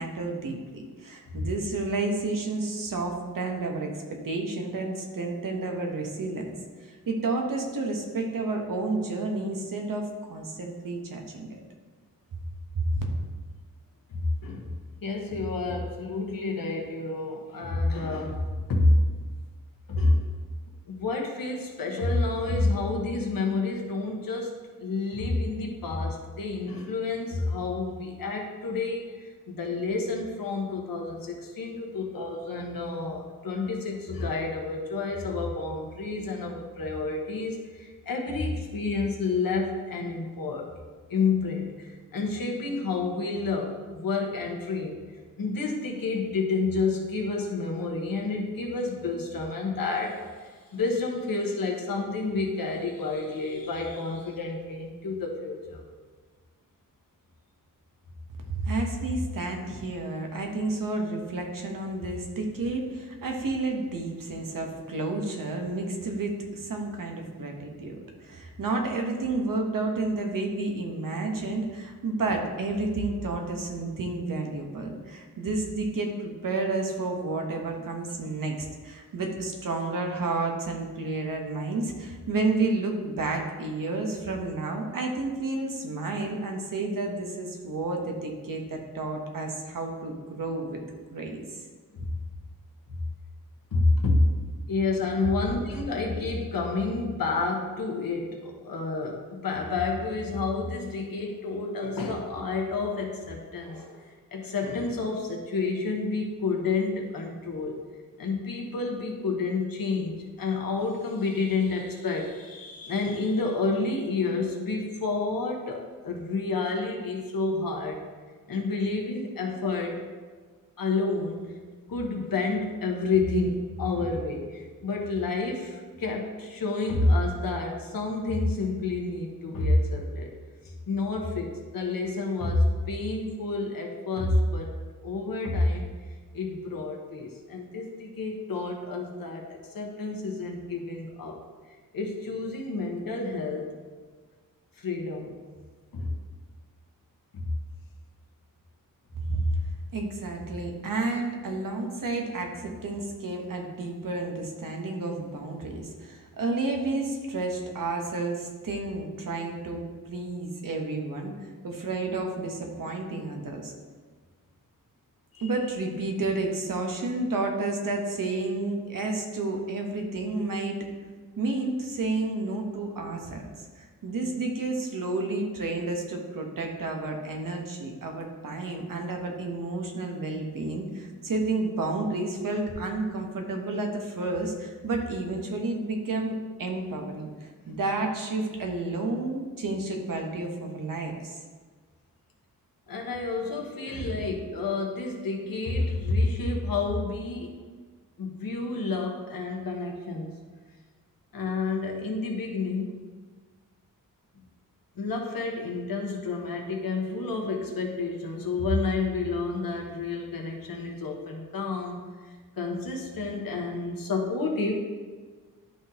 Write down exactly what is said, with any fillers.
matter deeply. This realization softened our expectations and strengthened our resilience. It taught us to respect our own journey instead of constantly judging it. Yes, you are absolutely right, you know, and uh, what feels special now is how these memories don't just live in the past, they influence how we act today. The lesson from two thousand sixteen to two thousand twenty-six guide our choice, our boundaries, and our priorities. Every experience left an import, imprint and shaping how we love, work, and dream. This decade didn't just give us memory and it gave us wisdom, and that wisdom feels like something we carry quietly, quite confidently into the future. As we stand here, I think so reflection on this decade, I feel a deep sense of closure mixed with some kind of gratitude. Not everything worked out in the way we imagined, but everything taught us something valuable. This decade prepared us for whatever comes next with stronger hearts and clearer minds. When we look back years from now, I think we'll smile and say that this is what the decade that taught us how to grow with grace. Yes, and one thing I keep coming back to it, uh, ba- back to is how this decade taught us the art of acceptance, acceptance of situation we couldn't control, and people we couldn't change, an outcome we didn't expect. And in the early years, we fought reality so hard, and believing effort alone could bend everything our way. But life kept showing us that some things simply need to be accepted, not fixed. The lesson was painful at first, but over time it brought peace. And this decade taught us that acceptance isn't giving up, it's choosing mental health freedom. Exactly. And alongside acceptance came a deeper understanding of boundaries. Earlier, we stretched ourselves thin trying to please everyone, afraid of disappointing others. But repeated exhaustion taught us that saying yes to everything might mean saying no to ourselves. This decade slowly trained us to protect our energy, our time, and our emotional well being. Setting boundaries felt uncomfortable at the first, but eventually it became empowering. That shift alone changed the quality of our lives. And I also feel like uh, this decade reshape how we view love and connections. And in the beginning, love felt intense, dramatic, and full of expectations. Overnight, we learned that real connection is often calm, consistent, and supportive,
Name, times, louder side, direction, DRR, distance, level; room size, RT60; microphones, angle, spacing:
voice 1, 0.0-6.5 6.8-11.5 12.7-12.9 58.5-90.8 91.1-91.6 149.3-149.4 149.9-161.3 161.6-163.7 165.4-170.9 171.4-173.4 173.8-191.4, right 2 dB, 70° right, 2 dB, 1.0 m, -31 dB
voice 2, 14.1-14.7 15.0-19.1 19.9-20.2 20.9-24.5 24.8-40.7 41.1-41.9 42.1-45.0 45.4-55.8 59.6-59.7 91.9-92.0 93.7-94.4 94.7-107.8 108.2-118.0 118.5-120.0 120.8-121.6 121.9-130.3 130.9-134.7 135.0-135.9 136.3-141.4 141.9-143.7 144.8-145.4 145.9-146.1 147.3-147.5 165.3-165.5 192.9-197.6 198.2-200.3 201.3-203.0 205.0-214.8, left 3 dB, 80° left, 0 dB, 1.1 m, -29 dB
11.5 x 3.8 x 2.8 m, 1.5 s
wide cardioid pair, 155°, 34 cm